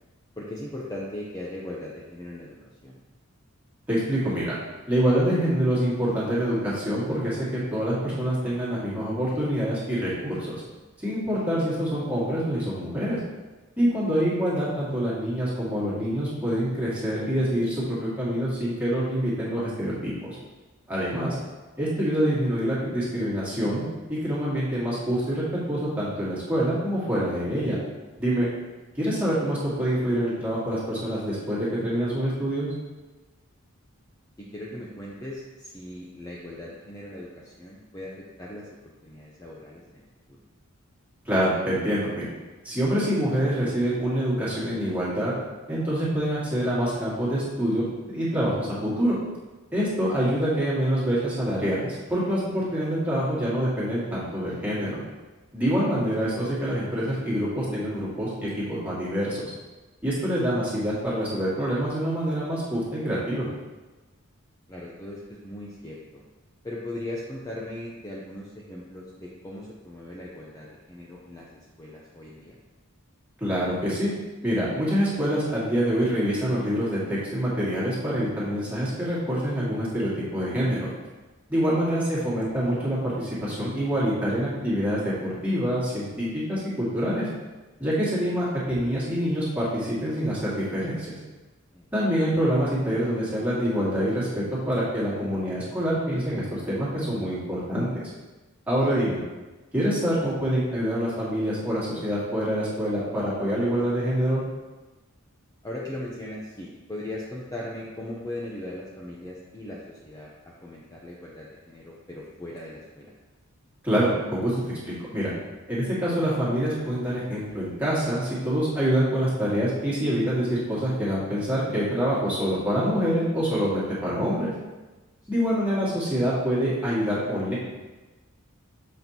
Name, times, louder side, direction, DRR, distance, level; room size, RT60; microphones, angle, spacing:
voice 1, 0.4-3.0 34.4-38.7 39.0-40.0 40.3-40.4 64.7-66.2 66.6-72.6 91.7-91.9 105.6-113.1 125.3-125.4, left 1 dB, 15° left, -5 dB, 0.7 m, -39 dB
voice 2, 3.9-4.6 4.9-7.4 7.7-10.6 11.0-13.2 13.8-20.4 20.9-21.4 21.8-23.8 24.1-27.8 28.2-28.5 28.9-32.7 41.2-42.3 42.6-45.3 45.7-49.2 49.7-55.0 55.5-59.5 60.0-63.5 73.4-74.1 74.4-80.9 81.5-87.3 87.8-91.2 91.9-98.1 98.7-99.2 99.7-104.4 113.8-115.3 115.7-124.5 125.3-127.6, equal, 10° right, -9 dB, 2.1 m, -26 dB
8.3 x 5.4 x 2.9 m, 1.2 s
head